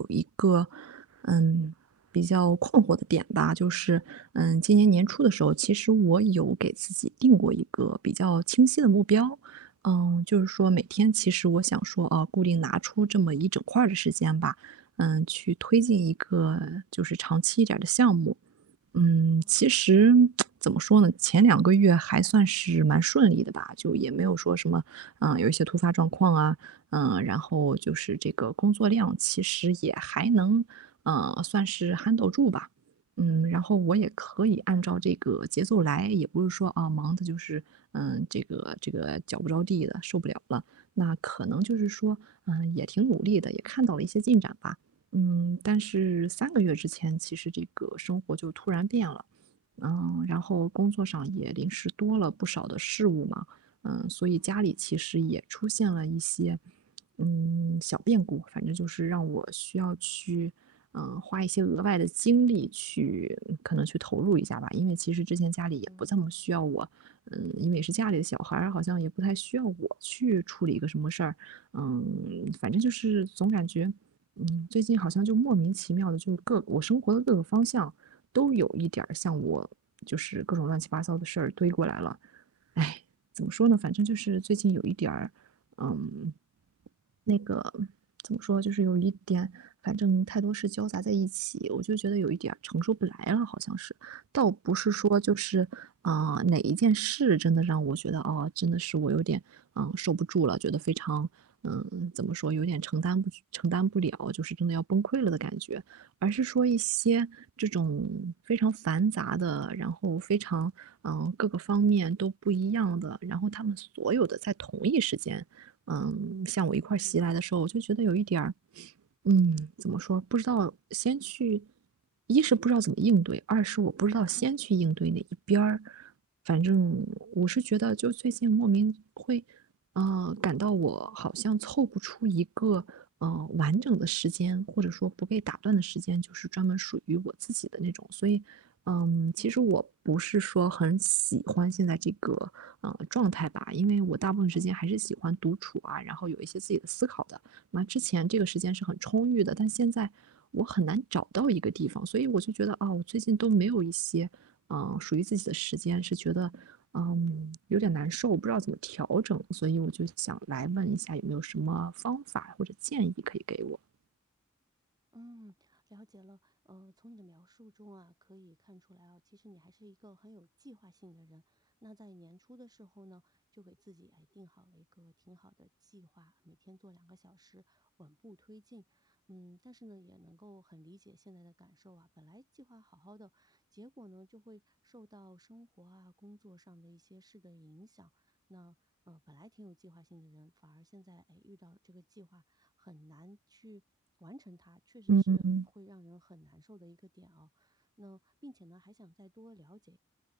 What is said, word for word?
有一个，嗯，比较困惑的点吧，就是，嗯，今年年初的时候，其实我有给自己定过一个比较清晰的目标。嗯，就是说每天其实我想说，啊，固定拿出这么一整块儿的时间吧，嗯，去推进一个就是长期一点儿的项目。嗯，其实怎么说呢，前两个月还算是蛮顺利的吧，就也没有说什么，嗯，有一些突发状况啊，嗯，然后就是这个工作量其实也还能，呃，算是 handle 住吧。嗯，然后我也可以按照这个节奏来，也不是说，啊，忙的就是，嗯，这个这个脚不着地的，受不了了。那可能就是说，嗯，也挺努力的，也看到了一些进展吧。嗯，但是三个月之前，其实这个生活就突然变了。嗯，然后工作上也临时多了不少的事务嘛，嗯，所以家里其实也出现了一些，嗯，小变故，反正就是让我需要去，嗯，花一些额外的精力去可能去投入一下吧。因为其实之前家里也不这么需要我，嗯，因为是家里的小孩儿，好像也不太需要我去处理一个什么事儿。嗯，反正就是总感觉，嗯，最近好像就莫名其妙的，就各我生活的各个方向都有一点儿像我就是各种乱七八糟的事儿堆过来了。哎，怎么说呢？反正就是最近有一点儿，嗯，那个怎么说，就是有一点，反正太多事交杂在一起，我就觉得有一点儿承受不来了，好像是。倒不是说就是，啊、哪一件事真的让我觉得，哦，真的是我有点，嗯，受不住了，觉得非常，嗯，怎么说，有点承担不承担不了，就是真的要崩溃了的感觉。而是说一些这种非常繁杂的，然后非常，嗯，各个方面都不一样的，然后他们所有的在同一时间，嗯，向我一块儿袭来的时候，我就觉得有一点儿，嗯，怎么说，不知道先去，一是不知道怎么应对，二是我不知道先去应对哪一边儿。反正我是觉得，就最近莫名会，呃，感到我好像凑不出一个，呃，完整的时间，或者说不被打断的时间，就是专门属于我自己的那种。所以，嗯，其实我不是说很喜欢现在这个，呃，状态吧，因为我大部分时间还是喜欢独处啊，然后有一些自己的思考的。那之前这个时间是很充裕的，但现在我很难找到一个地方，所以我就觉得啊，我最近都没有一些，嗯、属于自己的时间，是觉得，嗯，有点难受，不知道怎么调整，所以我就想来问一下，有没有什么方法或者建议可以给我？嗯，了解了。呃，从你的描述中啊，可以看出来啊，其实你还是一个很有计划性的人。那在年初的时候呢，就给自己哎定好了一个挺好的计划，每天做两个小时，稳步推进。嗯，但是呢，也能够很理解现在的感受啊。本来计划好好的，结果呢，就会受到生活啊、工作上的一些事的影响。那呃，本来挺有计划性的人，反而现在哎遇到这个计划很难去完成它，确实是嗯会让人很难受的一个点哦。那并且呢，还想再多了解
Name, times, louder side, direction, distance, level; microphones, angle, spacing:
voice 1, 0.0-1.7 2.1-18.3 18.9-32.7 33.2-37.6 37.9-40.6 41.0-44.8 45.1-49.2 49.8-53.6 53.8-56.6 57.2-60.5 60.9-66.9 67.3-74.0 74.4-77.9 78.3-79.7 80.1-82.2 82.8-83.0 83.4-85.3 85.8-86.3 87.3-87.9 88.3-99.4 99.8-101.3 101.6-118.9 119.2-121.6 122.3-126.1 126.5-129.4 130.0-138.6 138.9-147.4 147.7-150.1 150.5-154.3 154.7-163.8 195.1-195.6, right 6 dB, 80° right, 0.5 m, -27 dB
voice 2, 19.4-19.8 43.1-43.3 54.3-54.9 65.9-66.3 84.0-84.4 94.8-95.4 124.3-124.5 139.4-139.8 144.5-144.7 160.8-161.2 165.1-188.1 188.5-188.8 189.1-193.8 194.2-195.5 195.8-200.0, equal, 20° right, 5.3 m, -56 dB
head